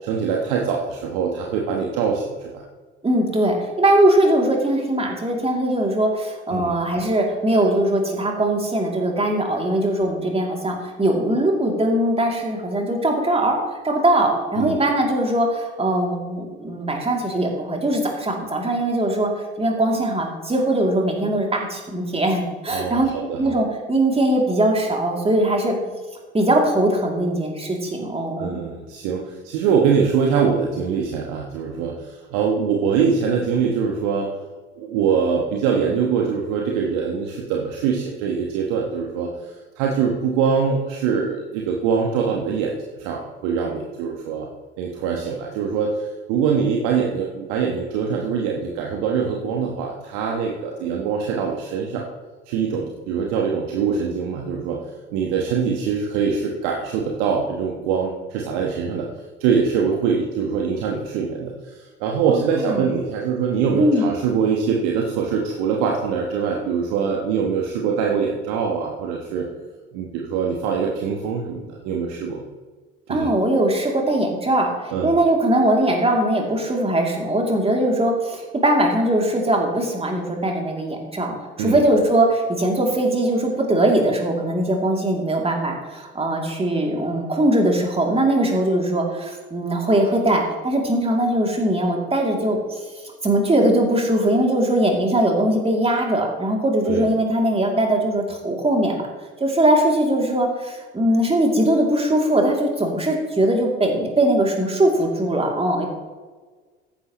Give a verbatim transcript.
听起来太早的时候，它会把你照醒，是吧？嗯，对，一般入睡就是说天黑嘛，其实天黑就是说，呃，嗯。还是没有就是说其他光线的这个干扰，因为就是说我们这边好像有路灯，但是好像就照不着照不到。然后一般嗯。呢就是说，呃，嗯，晚上其实也不会，就是早上，早上因为就是说这边光线哈，几乎就是说每天都是大晴天，然哦，后好的那种好的。阴天也比较少，所以还是比较头疼的一件事情，哦。嗯，行。其实我跟你说一下我的经历先啊，就是说，呃，我我以前的经历就是说，我比较研究过，就是说这个人是怎么睡醒这一个阶段，就是说，他就是不光是这个光照到你的眼睛上，会让你就是说，哎，突然醒来，就是说，如果你把眼睛把眼睛遮上，就是眼睛感受不到任何光的话，它那个阳光晒到你身上，是一种比如说叫这种植物神经嘛，就是说你的身体其实可以是感受得到这种光是洒在你身上的，这也是会就是说影响你的睡眠的。然后我现在想问你一下，就是说你有没有尝嗯。试过一些别的措施，除了挂窗帘儿之外，比如说你有没有试过戴过眼罩啊，或者是，嗯，比如说你放一个屏风什么的，你有没有试过这些？啊，我有试过戴眼罩儿，因为那嗯。有可能我的眼罩儿可能也不舒服还是什么，我总觉得就是说，一般晚上就是睡觉，我不喜欢就是说戴着那个眼罩，除非就嗯。是说以前坐飞机就是说不得已的时候，可能那些光线你没有办法，呃，去，嗯，控制的时候，那那个时候就是说，嗯，会会戴。但是平常呢就是睡眠，我戴着就怎么觉得就不舒服，因为就是说眼睛上有东西被压着，然后或者就是说因对。为它那个要戴到就是头后面嘛，就睡来睡去就是说，嗯，身体极度地不舒服，它就总是觉得就被被那个什么束缚住了，嗯。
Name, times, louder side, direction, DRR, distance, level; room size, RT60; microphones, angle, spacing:
voice 1, 0.0-2.6 6.5-6.7 14.6-14.7 22.7-23.5 28.4-34.3 34.8-44.5 44.8-52.1 52.5-54.8 55.1-59.1 59.4-69.5 69.9-72.4 73.1-73.3 74.9-75.1 81.6-81.8 96.9-97.0, right 6 dB, 60° right, 0 dB, 1.4 m, -23 dB
voice 2, 3.0-13.6 13.8-19.3 19.6-26.0 26.3-28.6 62.3-62.9 63.7-64.1 73.1-92.8 93.2-99.0 99.4-105.9, right 1 dB, 15° right, 1 dB, 2.8 m, -21 dB
14.0 x 10.5 x 3.1 m, 1.4 s
figure-of-eight pair, 60°, 34 cm